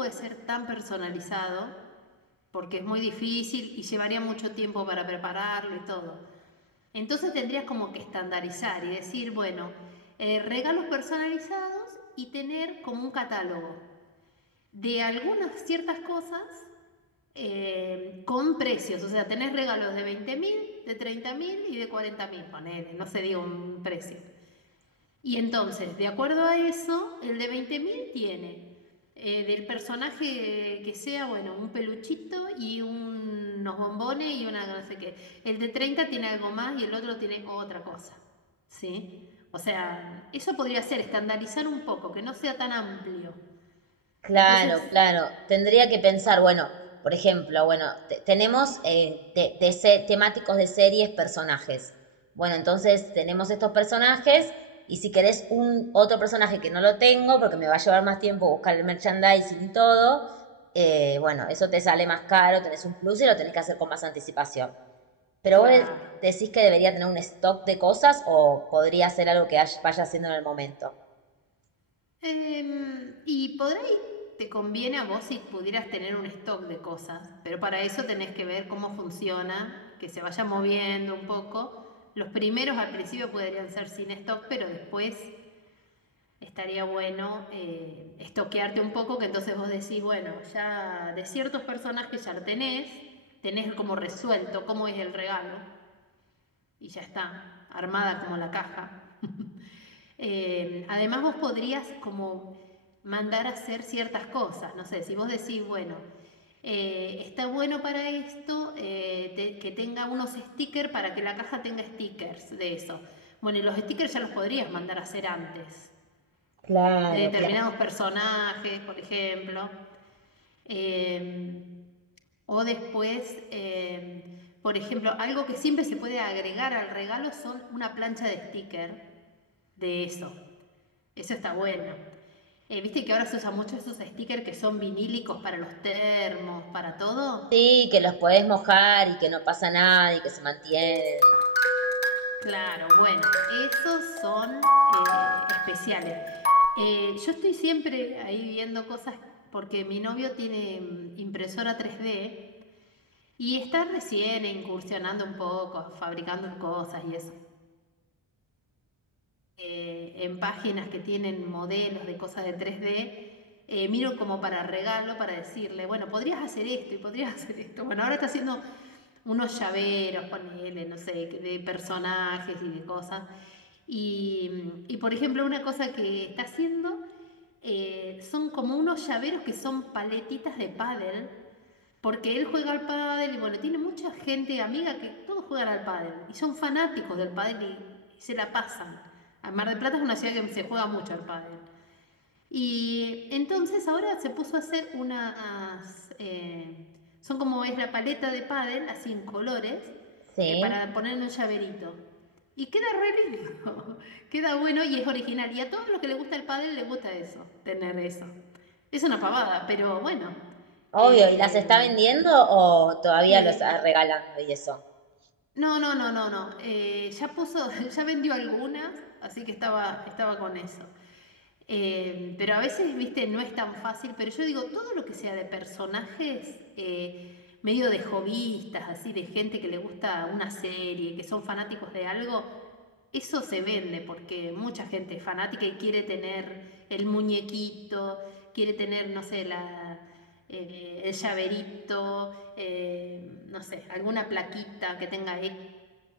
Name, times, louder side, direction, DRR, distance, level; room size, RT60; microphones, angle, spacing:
voice 1, 0.0-1.7 2.5-6.2 6.9-9.7 10.2-11.9 12.2-13.8 14.7-16.5 17.4-24.2 25.2-28.6 29.2-38.0 38.7-39.0 39.5-43.3 44.3-44.7 65.6-66.0 72.2-74.1 74.4-81.7 82.2-85.2 86.4-92.9 93.4-95.6 96.8-97.4 97.7-98.9 99.6-102.4 103.0-106.0 106.6-115.8 117.1-119.7 120.7-121.6 122.5-124.2 124.6-129.0 129.8-130.3 131.2-132.0 132.7-137.4 142.4-149.2 149.5-152.3 153.4-157.3 159.6-163.1 163.7-169.0 169.3-177.0 177.6-181.3 182.0-187.8 188.2-189.0 189.4-191.6 192.5-195.8 196.2-196.8 197.2-199.8 200.4-202.0 202.6-208.3 208.9-210.3 211.0-212.0 213.3-213.6 215.6-218.9 219.2-221.3 221.7-226.4 226.8-227.4 227.6-232.5 233.1-236.5 236.9-238.2 238.5-240.0 240.5-245.5, left 2 dB, 45° left, 3 dB, 2.5 m, -30 dB
voice 2, 44.2-46.7 47.0-51.8 52.4-54.5 54.9-60.2 60.7-64.7 65.4-65.9 66.2-70.9 116.7-117.5 137.5-141.3 200.4-200.7 210.9-214.8, right 6 dB, 80° right, 14 dB, 1.0 m, -21 dB
sound 1, 140.8-146.7, left 1 dB, 20° left, 3.2 m, -23 dB
27.5 x 26.0 x 7.6 m, 1.4 s
wide cardioid pair, 45°, 48 cm